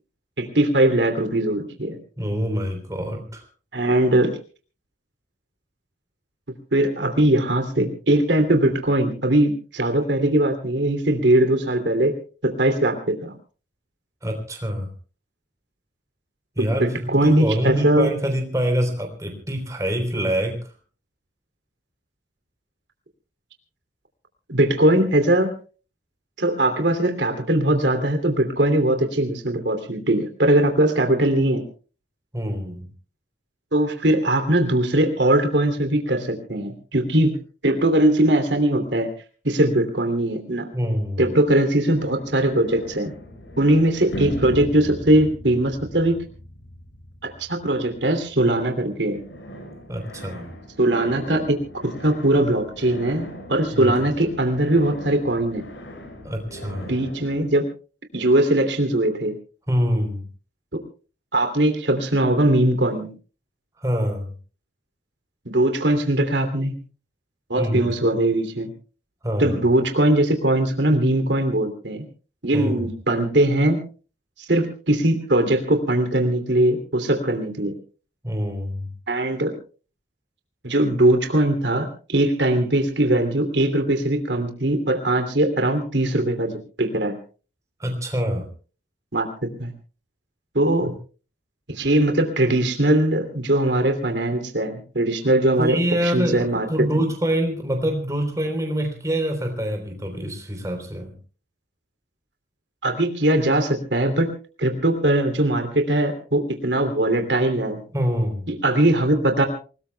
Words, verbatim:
eighty-five lakh rupees हो रखी है। Oh my God. एंड फिर अभी यहाँ से एक टाइम पे बिटकॉइन, अभी ज्यादा पहले की बात नहीं है, यहीं से डेढ़ दो साल पहले सत्ताईस लाख पे था। अच्छा तो यार, फिर तो बिटकॉइन एक कौन ऐसा, बिटकॉइन खरीद पाएगा? अब eighty five lakh. Bitcoin as a, मतलब आपके पास अगर कैपिटल बहुत ज्यादा है तो बिटकॉइन एक बहुत अच्छी इन्वेस्टमेंट अपॉर्चुनिटी है, पर अगर आपके पास कैपिटल नहीं है हम्म। तो फिर आप ना दूसरे ऑल्ट कॉइन्स में भी कर सकते हैं, क्योंकि क्रिप्टो करेंसी में ऐसा नहीं होता है कि सिर्फ बिटकॉइन ही है ना। हम्म। क्रिप्टो करेंसीज में बहुत सारे प्रोजेक्ट्स हैं, उन्हीं में से एक प्रोजेक्ट जो सबसे फेमस, मतलब एक अच्छा प्रोजेक्ट है, सोलाना करके है। अच्छा। सोलाना का एक खुद का पूरा ब्लॉकचेन है, और सोलाना के अंदर भी बहुत सारे कॉइन है। अच्छा। बीच में जब यूएस इलेक्शंस हुए थे हम्म। तो आपने एक शब्द सुना होगा, मीम कॉइन। हाँ। डोज कॉइन सुन रखा है आपने, बहुत हम्म। फेमस हुआ था ये बीच में। तो हाँ। डोज कॉइन जैसे कॉइन्स को ना मीम कॉइन बोलते हैं। ये हम्म। बनते हैं सिर्फ किसी प्रोजेक्ट को फंड करने के लिए, वो सब करने के लिए। हम्म। एंड जो डोज कॉइन था, एक टाइम पे इसकी वैल्यू एक रुपए से भी कम थी, और आज ये अराउंड तीस रुपए का बिक रहा है अच्छा। मार्केट में। तो ये मतलब ट्रेडिशनल जो हमारे फाइनेंस है, ट्रेडिशनल जो तो हमारे ये यार, ऑप्शंस है तो मार्केट में। डोज कॉइन, मतलब डोज कॉइन में इन्वेस्ट किया जा सकता है अभी तो इस हिसाब से? अभी किया जा सकता है, बट क्रिप्टो जो मार्केट है वो इतना वॉलेटाइल है हम्म। कि अभी हमें पता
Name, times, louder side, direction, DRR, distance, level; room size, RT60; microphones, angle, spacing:
voice 1, 0.4-2.0 3.7-4.4 6.7-12.1 12.4-13.3 16.6-18.1 24.5-25.5 26.4-31.6 33.7-37.4 37.6-39.1 39.4-40.7 41.2-43.1 43.6-46.1 47.2-49.2 50.8-55.6 56.9-57.7 58.1-59.3 61.3-63.1 65.5-66.7 67.5-68.7 69.4-72.0 72.4-73.8 74.4-77.7 79.1-79.5 80.6-87.2 89.1-89.3 89.6-89.7 90.5-90.9 91.7-96.7 102.8-104.3 104.6-107.8 108.6-109.5, right 1 dB, 75° right, 6 dB, 2.8 m, -20 dB
voice 2, 2.2-3.4 14.2-14.9 16.6-20.7 32.3-32.9 40.7-41.4 49.9-50.5 53.7-54.0 56.2-56.9 59.7-60.3 63.8-64.3 67.6-67.9 69.2-69.7 72.5-72.9 78.2-78.9 87.8-88.5 90.8-90.9 95.6-101.2 107.9-108.5, equal, 15° right, 3 dB, 3.6 m, -25 dB
sound 1, 41.9-48.8 49.1-57.5, equal, 80° left, 6.5 m, -38 dB
28.0 x 19.5 x 2.3 m, 0.38 s
head